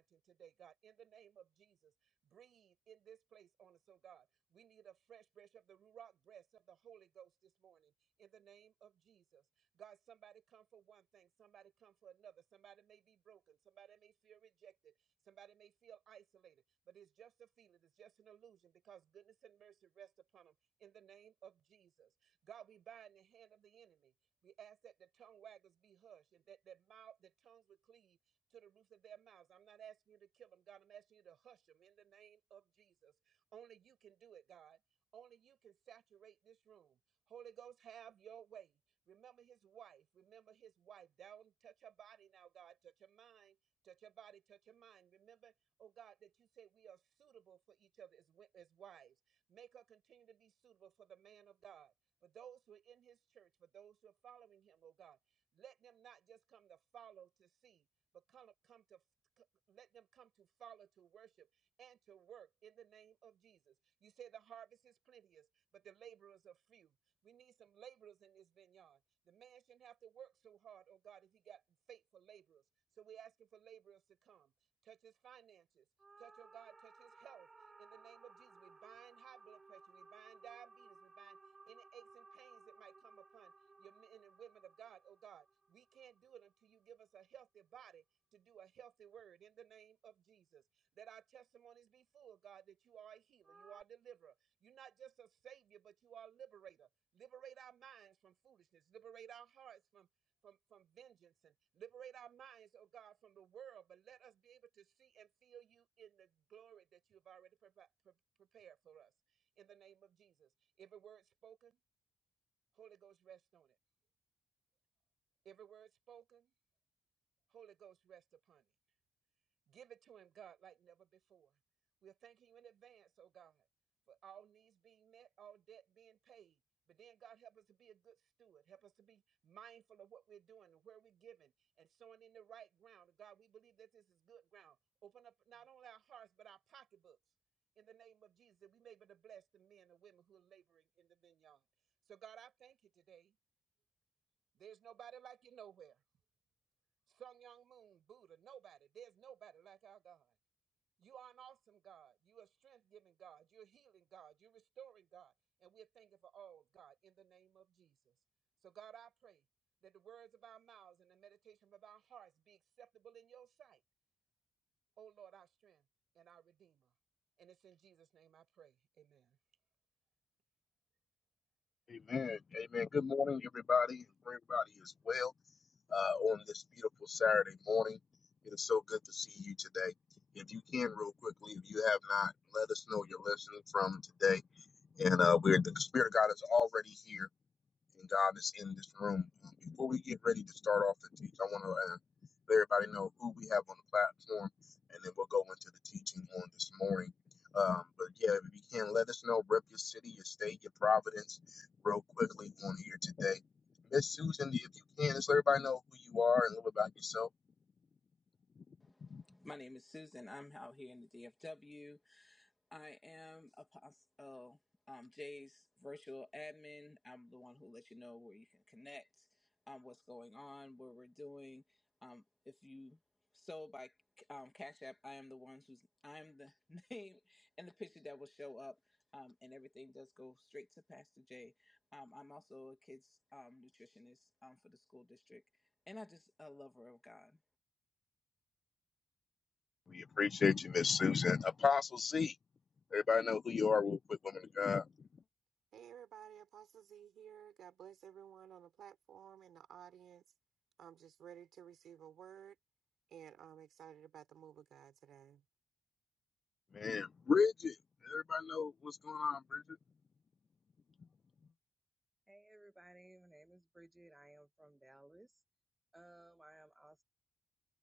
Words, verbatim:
today, God, in the name of Jesus. Breathe in this place on us, oh God. We need a fresh breath of the Ruach breath of the Holy Ghost this morning, in the name of Jesus. God, somebody come for one thing, somebody come for another. Somebody may be broken, somebody may feel rejected, somebody may feel isolated, but it's just a feeling, it's just an illusion, because goodness and mercy rest upon them in the name of Jesus. God, we bind the hand of the enemy. We ask that the tongue waggers be hushed, and that their mouth, the tongues would cleave to the roof of their mouths. I'm not asking you to kill them, God. I'm asking you to hush them in the name of Jesus. Only you can do it, God. Only you can saturate this room. Holy Ghost, have your way. Remember his wife. Remember his wife. Down, touch her body now, God. Touch her mind. Touch her body. Touch her mind. Remember, oh God, that you say we are suitable for each other as, as wives. Make her continue to be suitable for the man of God. For those who are in his church, for those who are following him, oh God, let them not just come to follow to see, but come, come to let them come to follow, to worship, and to work in the name of Jesus. You say the harvest is plenteous, but the laborers are few. We need some laborers in this vineyard. The man shouldn't have to work so hard, oh God, if he got faithful laborers. So we're asking for laborers to come. Touch his finances. Touch, oh God, touch his health in the name of Jesus. We bind high blood pressure. We bind diabetes. We bind any aches and pains that might come upon your men and women of God, oh God. We can't do it until you give us a healthy body to do a healthy word in the name of Jesus. Let our testimonies be full, God, that you are a healer, you are a deliverer. You're not just a savior, but you are a liberator. Liberate our minds from foolishness. Liberate our hearts from From, from vengeance, and liberate our minds, oh God, from the world. But let us be able to see and feel you in the glory that you have already pre pre prepared for us in the name of Jesus. Every word spoken, Holy Ghost rest on it. Every word spoken, Holy Ghost rest upon it. Give it to him, God, like never before. We're thanking you in advance, oh God, for all needs being met, all debt being paid. But then, God, help us to be a good steward. Help us to be mindful of what we're doing and where we're giving and sowing in the right ground. God, we believe that this is good ground. Open up not only our hearts, but our pocketbooks in the name of Jesus, that we may be able to bless the men and women who are laboring in the vineyard. So, God, I thank you today. There's nobody like you nowhere. Sun Myung Moon, Buddha, nobody. There's nobody like our God. You are an awesome God. You are a strength-giving God. You're a healing God. You're restoring God. And we're thankful for all, God, in the name of Jesus. So, God, I pray that the words of our mouths and the meditation of our hearts be acceptable in your sight. Oh, Lord, our strength and our Redeemer. And it's in Jesus' name I pray. Amen. Amen. Amen. Good morning, everybody. Everybody is well uh, on this beautiful Saturday morning. It is so good to see you today. If you can, real quickly, if you have not, let us know you're listening from today. And uh, we're the Spirit of God is already here, and God is in this room. Um, before we get ready to start off the teach, I want to uh, let everybody know who we have on the platform, and then we'll go into the teaching on this morning. Um, but yeah, if you can, let us know, rep your city, your state, your providence, real quickly on here today. Miss Susan, if you can, just let everybody know who you are and a little about yourself. My name is Susan. I'm out here in the D F W. I am Apostle um, Jay's virtual admin. I'm the one who lets you know where you can connect, um, what's going on, what we're doing. Um, if you sow by um, Cash App, I am the one who's I'm the name and the picture that will show up, um, and everything does go straight to Pastor Jay. Um, I'm also a kids um, nutritionist um, for the school district, and I just a lover of God. We appreciate you, Miss Susan. Apostle Z, everybody know who you are, real quick, woman of God. Hey everybody, Apostle Z here. God bless everyone on the platform and the audience. I'm just ready to receive a word, and I'm excited about the move of God today. Man, Bridget, everybody know what's going on, Bridget? Hey everybody, my name is Bridget. I am from Dallas. Um, I am also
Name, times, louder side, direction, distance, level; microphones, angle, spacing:
voice 1, 0.0-7.9 8.2-24.1 24.4-28.2 28.5-34.8 35.1-37.0 37.3-38.8 39.1-43.6 43.8-45.5 45.8-51.9 52.2-55.2 55.5-57.9 58.1-59.0 59.4-61.5 61.8-67.0 67.2-72.6 72.9-74.5 74.8-75.9 76.2-77.5 77.8-81.4 81.7-83.5 83.8-88.0 88.3-100.1 100.4-111.8 112.7-113.8 115.4-116.5 117.5-118.7 119.7-121.6 122.0-123.6 124.1-126.6 126.9-137.2 137.8-141.7 142.1-143.4 144.5-146.0 147.1-150.4 151.0-155.3 155.6-158.1 158.6-159.4 159.8-163.8 165.0-165.9 166.1-166.9 167.4-169.4, right 9 dB, 70° right, 7.6 m, -59 dB
sound 1, 76.0-86.5 93.4-93.8, right 4 dB, 25° right, 6.9 m, -61 dB
voice 2, 171.9-175.3 175.9-178.0 178.5-179.9 180.4-184.4 185.0-187.3 188.1-189.3 189.6-190.9 191.2-192.0 192.5-193.6 193.9-194.5 194.9-195.6 195.9-197.1 197.5-203.4 203.9-204.7 205.0-205.8 206.1-207.3 209.1-209.2 239.9-242.3 242.9-244.9 256.7-257.8 258.0-259.6, left 5 dB, 35° left, 0.4 m, -34 dB
voice 3, 208.8-214.6 214.9-219.3 219.7-223.0 223.3-228.8 229.1-235.4 235.9-237.4, left 2 dB, 10° left, 2.1 m, -53 dB
voice 4, 245.7-250.2 250.8-252.6 253.1-255.4, right 9 dB, 90° right, 4.7 m, -55 dB
voice 5, 262.3-265.4 265.9-267.0, right 1 dB, 10° right, 1.4 m, -60 dB
wide cardioid pair, 170°, 0 cm